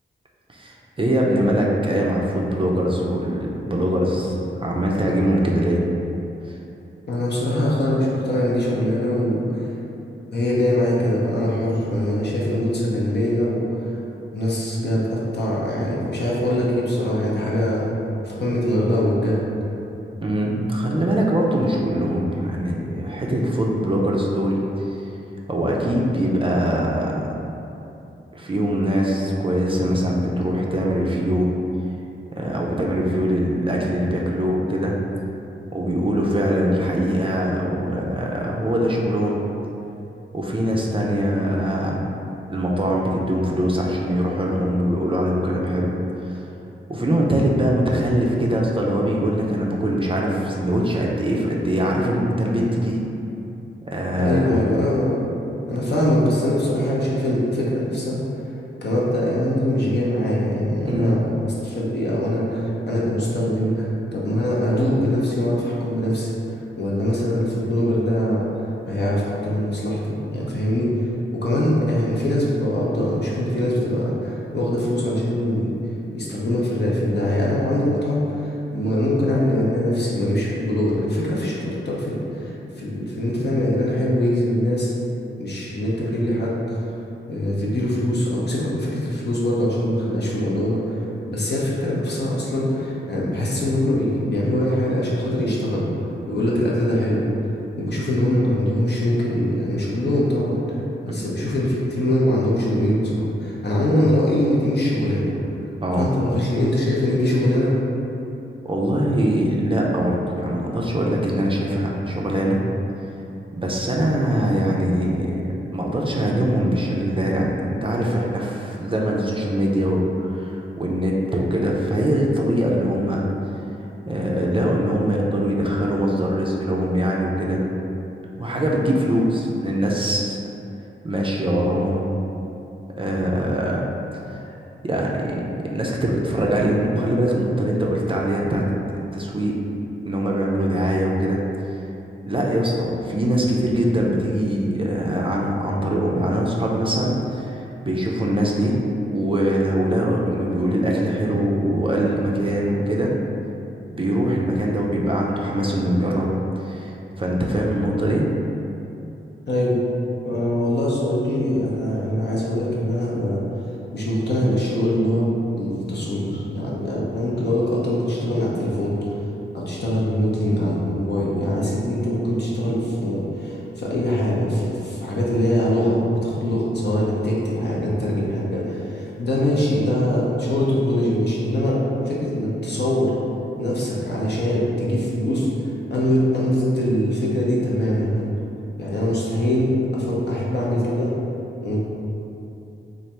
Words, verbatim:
ايه يا ابني مالك قايم على الفود بلوجرز والبلوجرز عمال تهاجمهم كده ليه؟ انا بصراحه يا اخويا مش مقتنع ان دي شغلانه، وهي جايه معايا كده بقى. انا حر، انا شايف الموت اجنبيه وناس جايه تقطع، يعني مش عارف اقول لك ايه بصراحه. يعني حاجه في قمه الرضا والجهل. مم. خلي بالك برضه مش كلهم يعني حتة الفود بلوجرز دول. هو أكيد بيبقى فيهم ناس كويسة مثلا بتروح تعمل ريفيو، آه، أو بتعمل ريفيو للأكل اللي بياكلوه وكده، وبيقولوا فعلا الحقيقة وهو ده شغلهم. وفي ناس تانية، آه، المطاعم بتديهم فلوس عشان يروحوا لهم ويقولوا عليهم كلام حلو. وفي نوع تالت بقى متخلف كده اصلا، اللي هو بيقول لك انا باكل مش عارف سندوتش قد ايه في قد ايه، عارف انت البنت دي. ايوه آه. ايوه، انا انا فاهمك، بس انا بصراحه شايف الفكره نفسها كمبدأ يعني مش جاي معايا. يعني مم. انا استفاد ايه؟ او انا انا كمستخدم، طب ما انا ادوق بنفسي واعرف احكم بنفسي، ولا مثلا الفود بلوجر ده هيعرف يحط لي مصلحتي؟ يعني فاهمني. وكمان يعني في ناس بتبقى قابضة، مش كل، في ناس بتبقى واخدة فلوس علشان يستخدموها في الدا- في الدعاية. انا لو عندي مطعم م- ممكن اعمل اعلان نفسي، ما اجيبش فود بلوجر. الفكرة في الشطارة اكتر في ال... في, ال... في ان انت تعمل اعلان حلو ويجذب الناس، مش ان انت تجيب لي حد آه، تديله فلوس. او سيبك من فكرة الفلوس برضه عشان ما نخليهاش في موضوعنا، بس هي الفكرة نفسها اصلا. يعني بحس ان هم بي... بيعملوا اي حاجة عشان خاطر يشتغلوا ويقول لك الاكل ده حلو. وبشوف ان هم ما عندهمش، يمكن يعني مش كلهم طبعا، بس بشوف ان في كتير منهم ما عندهمش ضمير بصراحة. انا عموما رأيي ان دي مش شغلانة. فانت اه. معرفش، انت شايف ان دي شغلانة؟ والله لا برضه يعني ما اقدرش اقول لك ان انا شايفها شغلانه، بس انا يعني ما اقدرش اهاجمهم بالشكل ده. يعني انت عارف احنا في زمن السوشيال ميديا و... والنت وكده، فهي دي الطريقه اللي هم آه، لقوا ان هم يقدروا يدخلوا مصدر رزق لهم يعني وكده، وحاجه بتجيب فلوس الناس ماشيه وراهم. آه. يعني الناس كتير بتتفرج عليهم، وخلي بالك من النقطة اللي انت قلت عليها بتاعت التسويق، ان هما بيعملوا دعاية وكده. لا يا اسطى، في ناس كتير جدا بتيجي آه، عن عن طريقهم. يعني انا اصحابي مثلا بيشوفوا الناس دي ولو لقوا انه بيقول الاكل حلو وقال المكان وكده، بيروح المكان ده وبيبقى عنده حماس انه يجرب. فانت فاهم النقطة دي؟ ايوه. أه والله يا صديقي، انا انا عايز اقول لك ان انا ب... مش مقتنع بالشغل اللي هو التصوير. يعني انا ممكن اقول لك اه، طب ما تشتغل من على التليفون او تشتغل ريموتلي من على الموبايل. يعني يا سيدي انت ممكن تشتغل في في اي حاجه، في, في حاجات اللي هي لغه، بتاخد لغه، سواء انك تكتب حاجه تترجم حاجه، ده ماشي، ده شغل تكنولوجي ماشي. انما فكره انك تصور نفسك علشان تجيب فلوس، انا انا ضد الفكره دي تماما. يعني انا مستحيل أف- احب اعمل كده.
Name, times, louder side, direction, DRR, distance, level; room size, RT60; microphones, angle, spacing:
voice 1, 0.5-5.8 6.4-6.6 20.2-25.1 25.5-27.4 28.3-31.5 32.3-34.9 35.7-39.4 40.3-42.1 42.5-45.9 46.2-46.4 46.9-53.0 53.8-54.6 60.9-61.3 101.1-101.2 105.8-106.1 108.6-112.6 113.5-115.4 115.7-123.2 124.1-127.6 128.4-130.4 131.0-132.1 133.0-133.9 134.1-134.5 134.8-135.4 135.7-138.7 138.9-139.6 140.0-141.4 141.7-141.8 142.2-148.8 149.1-153.1 153.9-158.3, equal, 25° right, -2 dB, 0.4 m, -22 dB
voice 2, 7.1-9.6 10.3-13.6 14.3-17.9 18.2-19.4 54.2-55.2 55.7-58.3 58.8-68.4 68.9-70.9 71.4-75.7 76.1-84.9 85.4-86.8 87.3-90.8 91.3-95.9 96.3-97.2 97.8-100.6 101.0-105.3 106.0-107.7 159.5-159.8 160.2-163.4 163.9-165.3 165.5-169.1 169.5-183.1 183.6-185.5 185.9-188.3 188.8-191.1 191.6-191.8, left 1 dB, 60° left, -5 dB, 0.8 m, -22 dB
3.2 x 2.4 x 4.3 m, 2.9 s
wide cardioid pair, 110°, 20 cm